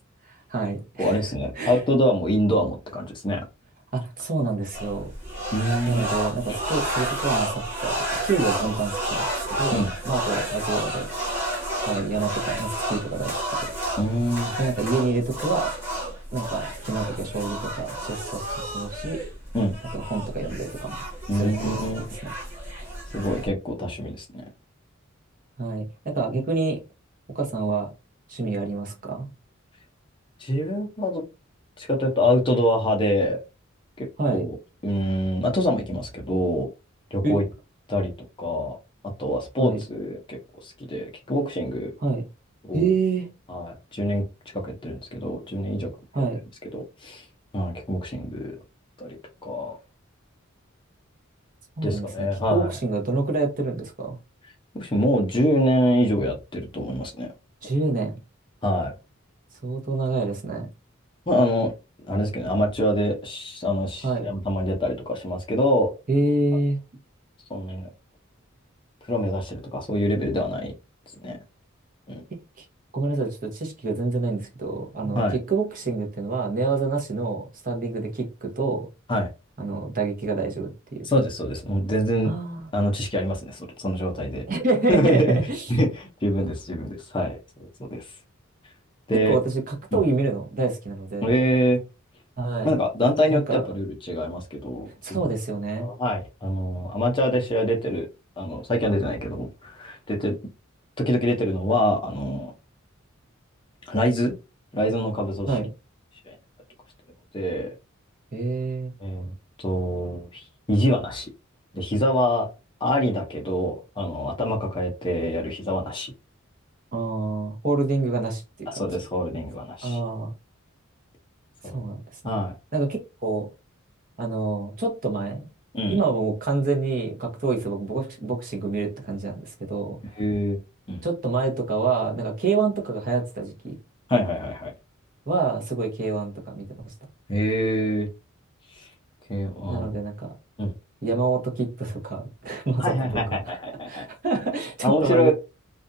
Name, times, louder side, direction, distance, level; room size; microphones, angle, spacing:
voice 1, 0.3-1.2 1.6-1.8 3.9-5.1 5.9-9.7 10.0-11.1 11.8-13.7 14.6-15.7 16.3-19.2 19.9-20.9 21.3-21.7 25.6-26.8 27.3-27.9 28.3-29.3 34.2-34.4 37.2-37.5 39.6-39.8 42.0-42.2 42.7-43.3 46.1-46.4 51.8-54.2 57.6-58.2 59.6-60.7 64.0-64.3 66.1-66.8 72.6-72.7 72.9-78.9 79.6-81.1 82.2-82.7 84.5-85.2 85.5-85.6 89.3-91.3 92.4-92.8 93.3-93.6 95.0-95.9 105.5-105.7 108.3-108.9 116.9-118.7 119.8-120.3 121.7-122.0 122.7-123.5 124.2-125.5 125.9-130.0 131.0-133.8 135.3-136.9 139.7-140.3 141.0-143.2 143.5-143.6 143.9-145.3, right 3 dB, 40° right, 0.8 m, -27 dB
voice 2, 1.0-3.4 5.5-6.1 6.5-6.6 9.7-9.9 14.0-14.5 19.5-19.8 21.3-22.1 23.1-24.4 30.4-31.2 31.8-33.4 34.0-34.6 34.8-36.7 37.1-37.4 37.9-38.1 38.4-38.8 39.2-41.9 42.6-42.9 43.5-44.2 44.5-45.9 46.7-47.2 47.5-48.5 49.0-49.2 49.4-49.8 51.8-52.8 54.7-57.3 58.6-58.9 61.3-61.7 62.1-65.9 67.5-67.9 69.1-70.7 71.2-71.4 72.1-72.2 75.2-75.3 79.1-79.3 81.0-82.3 82.7-84.4 84.9-85.4 85.7-88.1 89.1-89.4 91.2-91.8 92.6-95.2 95.8-98.1 98.4-100.3 101.0-102.5 103.9-104.3 104.7-105.6 106.3-106.4 107.3-107.7 109.0-109.3 109.6-111.3 111.7-112.5 112.8-116.1 118.7-120.0 121.6-121.9 122.2-122.5 125.7-126.0 130.2-130.6 130.9-131.0 134.1-134.7 137.3-138.1 138.8-138.9 139.3-139.9 140.6-140.7 142.8-144.1 144.8-145.3, equal, 25° left, 0.6 m, -25 dB
sound 1, 4.7-23.5, right 1 dB, 10° right, 1.1 m, -30 dB
2.6 x 2.3 x 2.5 m
head